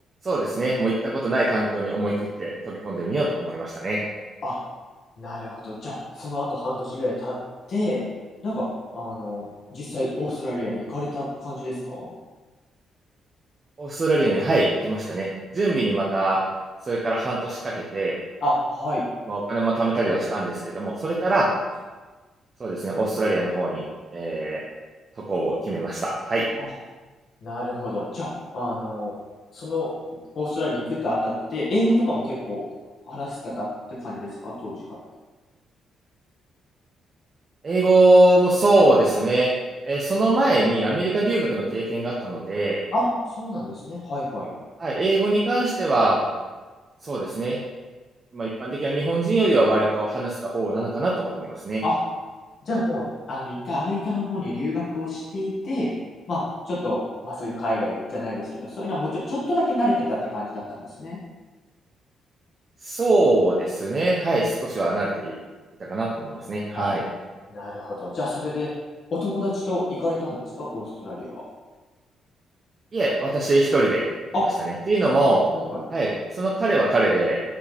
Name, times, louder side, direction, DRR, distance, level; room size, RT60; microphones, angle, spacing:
voice 1, 0.2-2.1 2.4-4.0 13.8-15.3 15.5-16.4 16.8-18.1 19.3-21.5 22.6-24.6 25.3-26.4 37.6-39.5 39.8-42.8 44.8-46.2 47.0-47.6 48.3-51.8 62.8-65.3 65.9-67.0 72.9-74.0 74.9-75.4 75.9-77.4, right 2 dB, 30° right, -4 dB, 0.9 m, -22 dB
voice 2, 5.2-7.3 7.7-8.0 8.4-8.6 8.9-9.4 9.7-12.1 18.4-19.1 26.6-26.7 27.4-28.3 28.5-29.1 29.5-29.9 30.3-32.6 33.0-34.8 42.9-44.5 51.8-52.0 52.7-55.9 56.3-61.2 66.8-66.9 67.5-68.7 69.1-71.3 74.3-74.4 75.5-75.8, left 1 dB, 45° left, -7 dB, 1.8 m, -28 dB
7.3 x 4.7 x 3.5 m, 1.3 s
cardioid pair, 150°, 0 cm